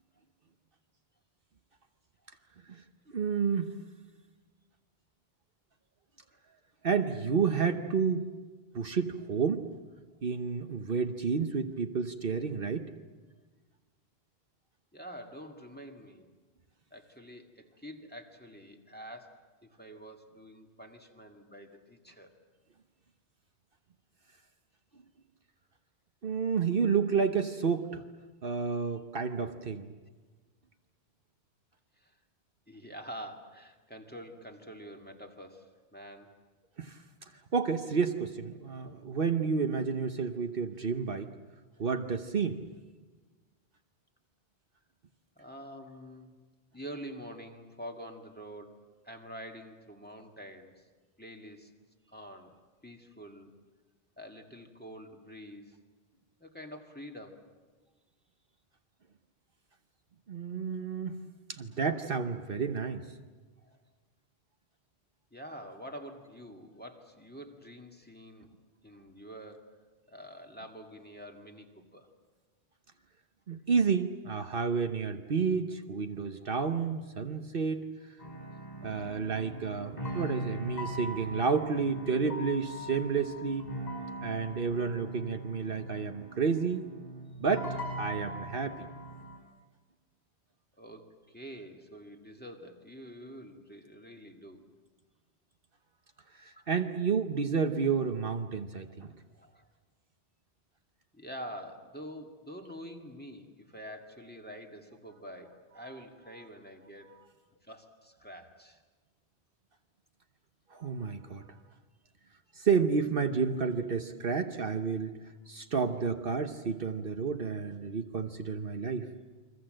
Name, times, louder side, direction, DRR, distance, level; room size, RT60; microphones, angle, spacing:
voice 1, 3.1-3.7 6.8-8.2 8.7-9.6 10.2-12.9 26.2-28.0 28.4-29.9 36.8-37.0 37.5-41.3 41.8-42.6 60.3-61.2 61.5-63.0 73.5-77.8 78.8-83.7 84.2-86.9 87.4-87.7 88.0-88.9 96.4-99.1 110.7-111.4 112.5-115.1 115.5-119.1, right 5 dB, 55° right, 7 dB, 1.2 m, -30 dB
voice 2, 14.9-16.3 16.9-22.3 28.6-28.7 32.0-32.2 32.7-36.3 45.4-46.4 46.7-50.9 51.2-51.7 52.1-52.6 52.8-53.6 54.2-55.8 56.4-57.4 63.6-63.8 65.3-68.5 68.8-69.8 70.1-72.1 76.4-76.5 80.0-80.1 88.2-88.3 89.3-89.5 90.8-94.6 96.5-96.7 98.9-99.0 99.3-99.7 101.1-107.2 107.6-108.8 111.2-111.3 117.0-117.1, equal, 10° left, 2 dB, 2.1 m, -47 dB
sound 1, 78.2-89.4, right 1 dB, 40° left, 8.1 m, -40 dB
29.5 x 23.0 x 7.7 m, 1.4 s
omnidirectional pair, 1.1 m